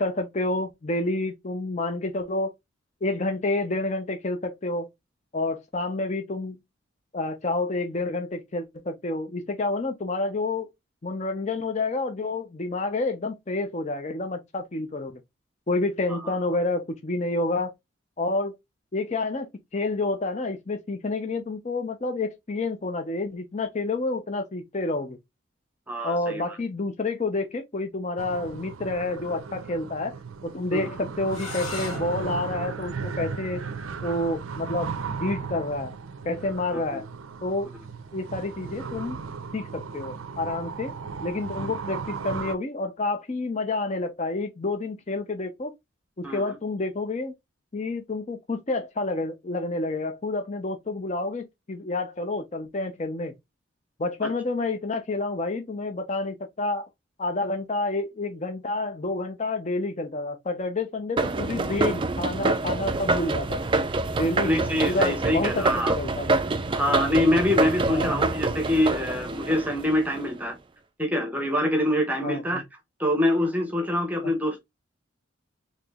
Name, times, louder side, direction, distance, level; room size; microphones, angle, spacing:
voice 1, 0.0-2.5 3.0-4.9 5.3-6.6 7.1-10.7 11.0-15.2 15.7-17.7 18.2-18.6 18.9-25.2 26.0-30.1 30.4-33.6 34.0-34.9 35.2-35.9 36.2-37.1 37.4-37.7 38.1-39.2 39.5-40.9 41.2-45.7 46.2-47.3 47.7-53.3 54.0-56.9 57.2-63.6 64.2-64.6 64.9-66.4 67.9-68.3 72.2-72.6, left 2 dB, 35° left, 0.5 m, -29 dB
voice 2, 25.9-26.4 30.7-30.9 36.9-37.0 46.2-46.5 54.2-54.3 64.4-65.9 66.7-70.6 71.0-72.6 73.0-74.6, left 1 dB, 10° right, 0.8 m, -25 dB
sound 1, 28.2-42.6, right 5 dB, 80° right, 0.5 m, -36 dB
sound 2, 31.3-37.0, left 4 dB, 85° left, 1.8 m, -43 dB
sound 3, 61.2-70.3, right 3 dB, 25° right, 0.3 m, -26 dB
4.3 x 2.8 x 2.3 m
head